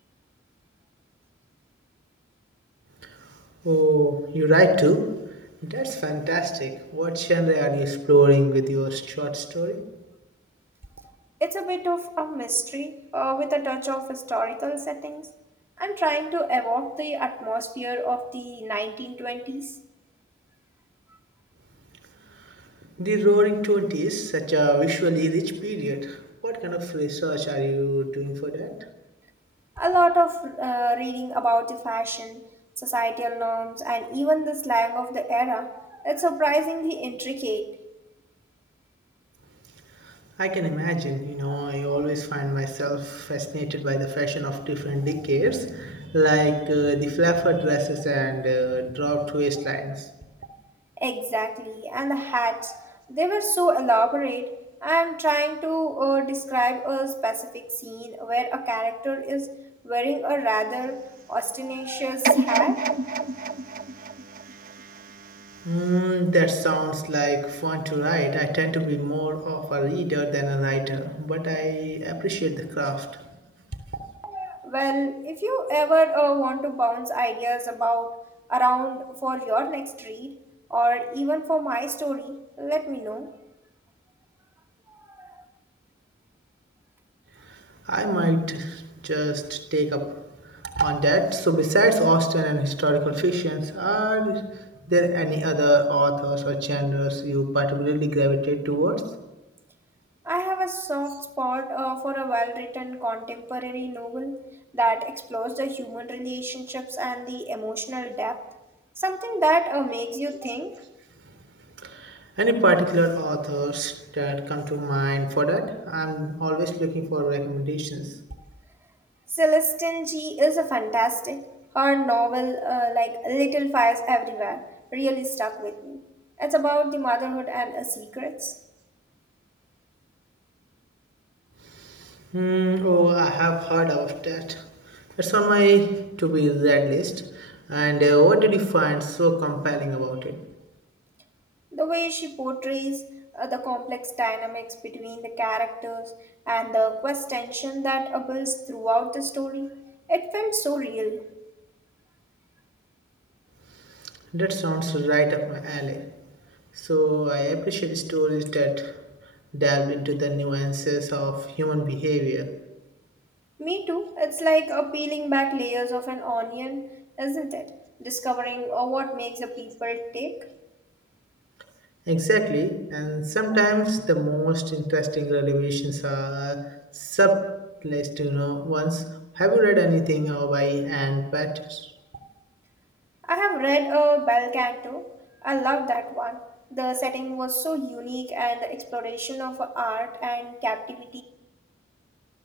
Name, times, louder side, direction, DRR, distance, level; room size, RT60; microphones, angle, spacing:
voice 1, 3.6-5.0 5.7-9.8 23.0-28.7 40.0-50.1 65.6-73.2 87.5-87.6 87.9-90.1 90.4-94.6 94.9-99.0 111.8-118.1 131.8-140.4 154.3-156.0 156.8-158.9 159.5-162.5 172.1-176.6 176.9-177.3 177.8-179.0 179.4-181.9, right 1 dB, 80° right, 10 dB, 3.7 m, -23 dB
voice 2, 11.4-15.3 15.8-19.7 29.8-32.4 32.8-37.7 41.4-41.7 45.1-45.2 51.0-54.5 54.8-59.5 59.8-61.0 61.3-62.8 74.2-78.1 78.5-80.3 80.7-83.3 84.9-85.4 100.2-104.4 104.7-108.4 109.0-110.7 119.4-121.4 121.7-124.6 124.9-126.0 126.4-128.5 141.7-143.0 143.3-146.1 146.5-149.7 150.1-151.2 163.6-166.9 167.2-167.7 168.0-170.3 183.3-185.0 185.4-186.4 186.7-191.2, right 1 dB, 15° right, 4 dB, 2.6 m, -26 dB
Sci-Fi Gun Sound, 62.2-65.3 65.9-66.0, right 3 dB, 50° right, 1.1 m, -25 dB
27.5 x 26.5 x 7.9 m, 1.0 s
head